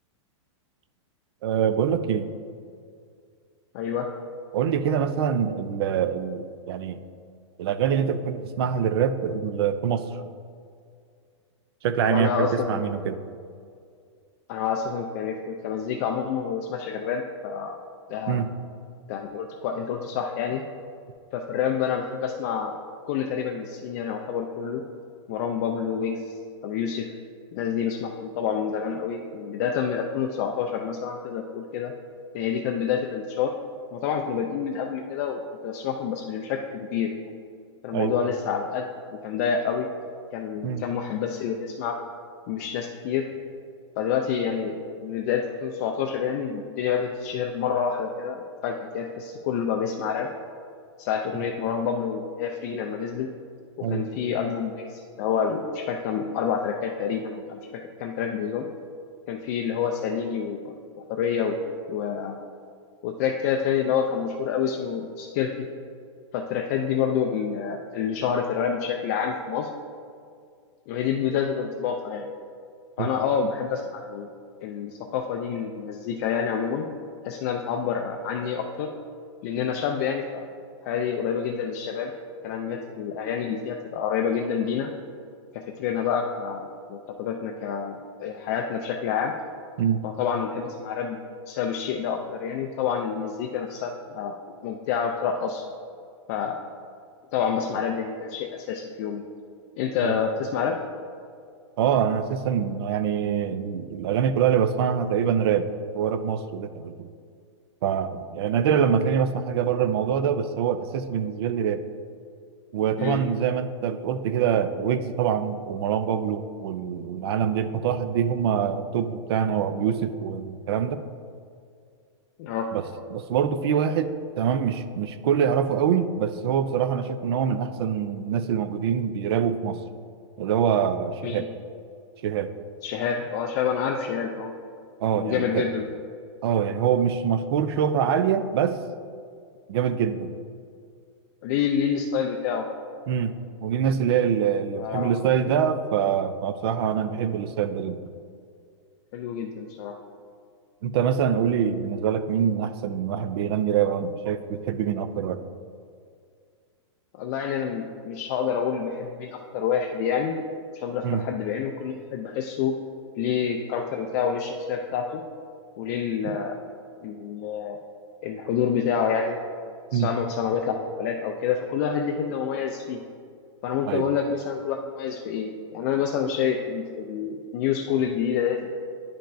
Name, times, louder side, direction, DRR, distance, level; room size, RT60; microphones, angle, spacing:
voice 1, 1.4-2.3 4.5-7.0 7.6-10.3 11.8-13.2 18.3-18.5 37.9-38.1 40.6-40.8 53.8-54.1 73.0-73.1 89.8-90.0 100.0-100.2 101.8-105.7 105.9-107.1 107.8-111.8 112.7-121.0 122.7-122.8 123.1-124.1 124.4-129.8 130.4-131.5 132.2-132.5 135.0-135.6 136.4-138.8 139.7-140.3 143.1-143.3 143.6-148.0 150.8-155.4 161.0-161.2 169.9-170.1 173.9-174.0, right 8 dB, 55° right, 11 dB, 0.4 m, -24 dB
voice 2, 3.7-4.1 12.0-13.1 14.5-17.8 18.1-18.5 19.1-20.6 21.3-22.8 23.1-24.8 25.3-26.4 26.6-27.1 27.5-31.9 32.3-33.5 33.9-37.3 37.8-39.9 40.3-42.0 42.5-43.3 44.0-50.3 51.0-53.3 53.9-58.6 59.3-60.6 61.1-61.6 61.9-62.4 63.0-65.7 66.3-69.7 70.9-72.3 73.0-74.3 74.6-76.9 77.2-78.9 79.4-80.4 80.8-82.1 82.4-84.9 85.5-89.3 90.0-91.2 91.5-94.4 94.6-95.7 96.3-96.6 97.3-99.2 99.8-100.8 113.0-113.2 122.4-122.7 131.2-131.5 132.8-134.5 135.1-135.8 141.4-142.7 144.7-145.3 149.1-150.0 157.2-160.4 160.7-162.7 163.2-165.2 165.8-166.6 167.0-167.8 168.2-169.4 169.9-173.0 173.6-178.7, left 7 dB, 35° left, 2 dB, 0.3 m, -28 dB
10.0 x 5.4 x 2.5 m, 2.2 s
supercardioid pair, 160°, 16 cm